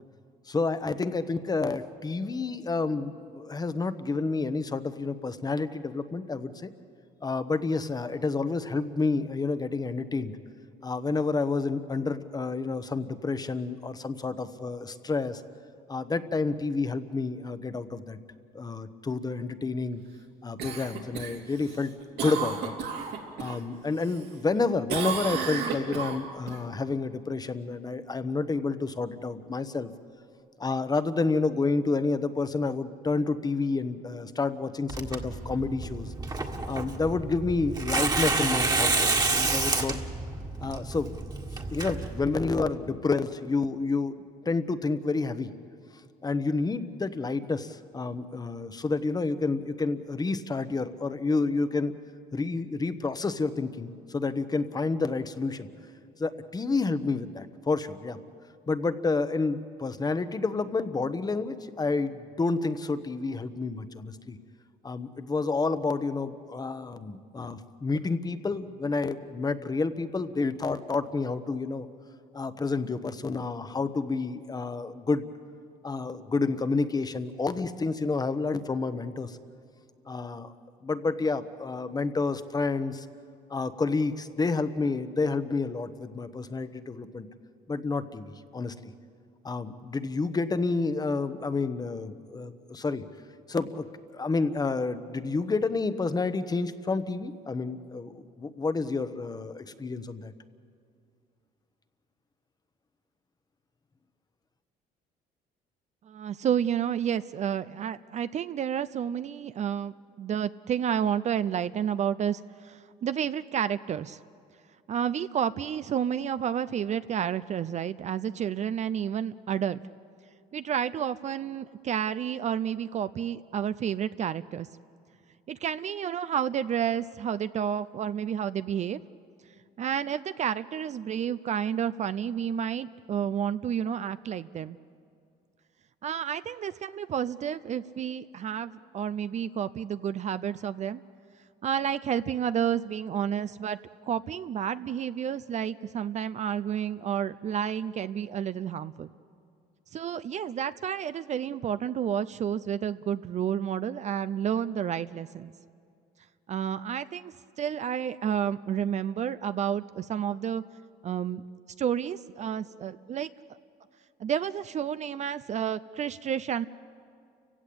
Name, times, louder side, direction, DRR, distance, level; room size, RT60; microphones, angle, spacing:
voice 1, 0.5-6.7 7.2-10.4 10.8-15.4 15.9-18.2 18.5-20.0 20.4-22.7 23.4-29.9 30.6-36.1 36.7-40.0 40.6-41.4 41.7-45.5 46.2-51.9 52.3-55.7 56.2-58.2 58.7-64.4 64.8-71.9 72.3-75.3 75.8-79.4 80.1-80.5 80.8-83.1 83.5-87.3 87.7-88.9 89.4-93.0 93.5-93.9 94.1-100.3, left 3 dB, 25° left, 12 dB, 1.1 m, -29 dB
Cough, 20.6-23.6 24.0-24.6 24.9-26.6 31.0-31.1, right 7 dB, 75° right, 3.1 m, -33 dB
Tearing, 34.9-42.6, right 3 dB, 25° right, 1.8 m, -29 dB
voice 2, 106.1-114.2 114.9-119.8 120.5-124.7 125.5-129.0 129.8-134.8 136.0-141.0 141.6-143.8 144.1-149.1 149.9-155.5 156.5-157.3 157.6-160.6 161.0-161.4 161.8-163.3 164.2-166.7, right 9 dB, 45° right, 14 dB, 0.5 m, -30 dB
30.0 x 16.5 x 8.7 m, 2.4 s
cardioid pair, 110°, 17 cm